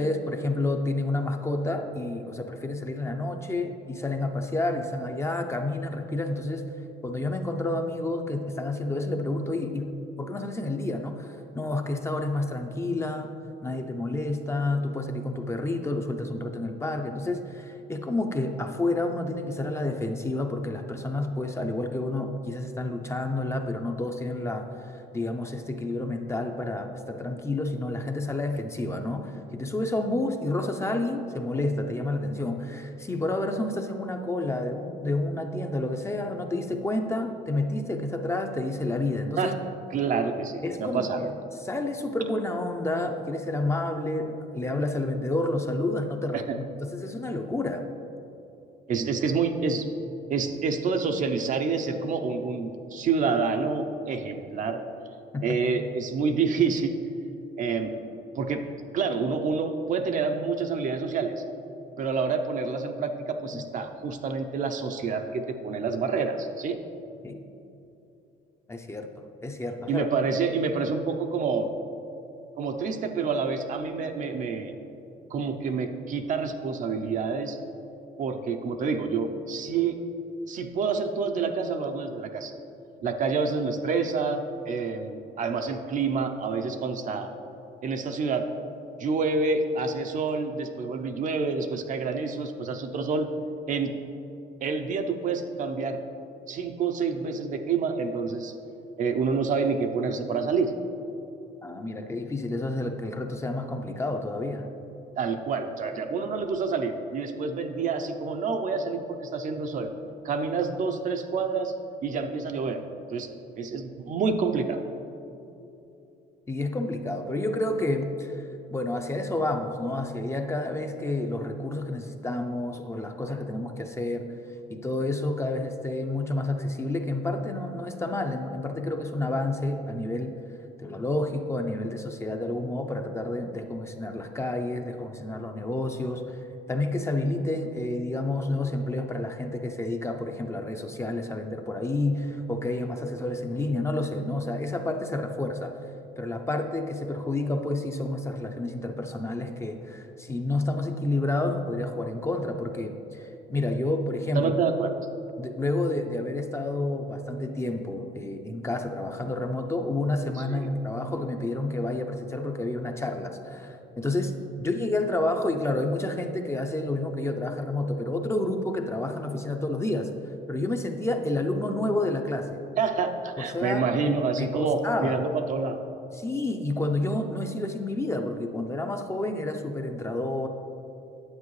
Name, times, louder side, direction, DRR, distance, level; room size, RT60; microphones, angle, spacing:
voice 1, 0.0-6.6 7.0-9.9 10.2-13.3 13.6-39.5 40.6-41.3 41.6-47.8 55.3-55.6 63.5-63.6 67.2-67.4 68.7-69.1 69.4-70.1 101.6-104.7 116.5-118.4 118.7-124.3 124.7-130.4 130.8-136.4 136.7-145.7 146.2-154.5 155.4-164.3 164.6-170.1 170.5-172.6 173.4-175.2 176.1-180.5, left 2 dB, 15° left, 5 dB, 0.5 m, -29 dB
voice 2, 39.9-41.3 46.5-46.6 48.9-49.9 50.3-54.8 55.4-57.0 57.6-57.9 58.3-58.7 58.9-61.4 62.0-66.8 69.9-71.7 72.6-74.7 75.3-77.6 78.2-80.0 80.5-82.5 83.0-87.3 87.8-88.5 89.0-93.3 93.7-94.0 94.6-96.0 96.5-98.5 99.0-100.7 105.2-109.9 110.2-111.7 112.0-112.8 113.1-113.3 113.6-114.8 154.3-155.0 160.4-160.7 172.8-175.8, right 5 dB, 50° right, 6 dB, 0.6 m, -28 dB
9.5 x 7.9 x 3.2 m, 2.8 s
cardioid pair, 110°, 17 cm